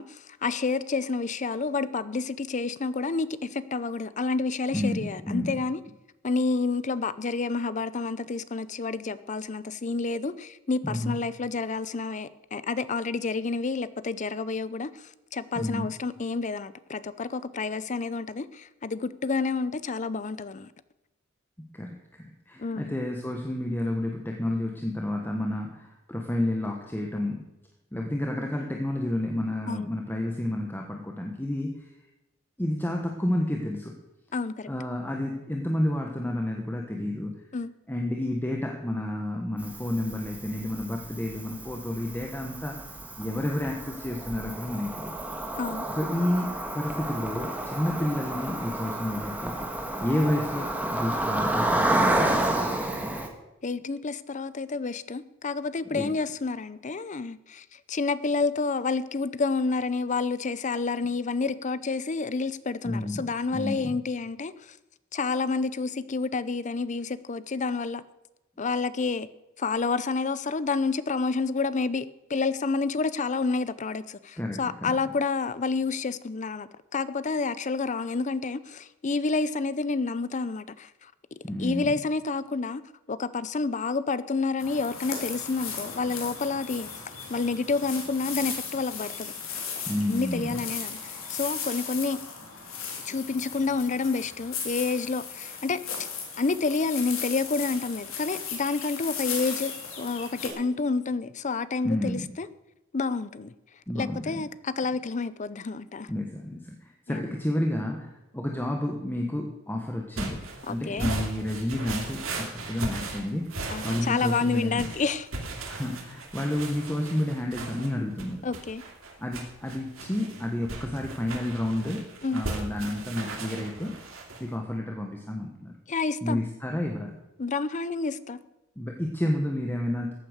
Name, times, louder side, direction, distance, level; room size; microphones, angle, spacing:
voice 1, 0.0-5.8 6.2-20.7 22.6-22.9 29.7-29.9 34.3-34.7 37.5-37.7 45.6-45.9 53.6-64.8 65.1-68.0 68.6-69.3 69.6-82.8 83.1-86.9 87.3-89.3 90.1-92.2 93.0-96.1 96.4-102.5 102.9-103.5 103.9-106.1 107.1-107.4 110.7-111.1 113.7-115.3 118.4-118.8 122.2-122.4 125.9-126.4 127.4-128.4, left 4 dB, 35° left, 0.6 m, -29 dB
voice 2, 4.7-5.6 10.8-11.2 15.5-15.9 21.7-22.0 22.5-27.5 27.9-31.9 32.6-33.9 34.7-37.3 37.9-42.8 43.2-45.1 45.9-49.5 50.0-52.8 55.9-56.1 62.8-63.3 63.5-64.0 74.4-74.6 81.4-82.0 89.9-90.6 101.8-102.3 103.9-104.4 106.1-113.6 113.8-114.8 115.6-118.5 119.2-124.0 124.4-125.7 126.2-127.2 128.8-130.1, left 1 dB, 10° left, 1.2 m, -30 dB
Cricket, 39.6-53.3, right 1 dB, 10° right, 1.6 m, -30 dB
sound 1, 84.6-100.5, left 6 dB, 80° left, 3.1 m, -36 dB
sound 2, 110.1-124.5, right 2 dB, 85° right, 2.8 m, -37 dB
14.5 x 8.7 x 6.6 m
head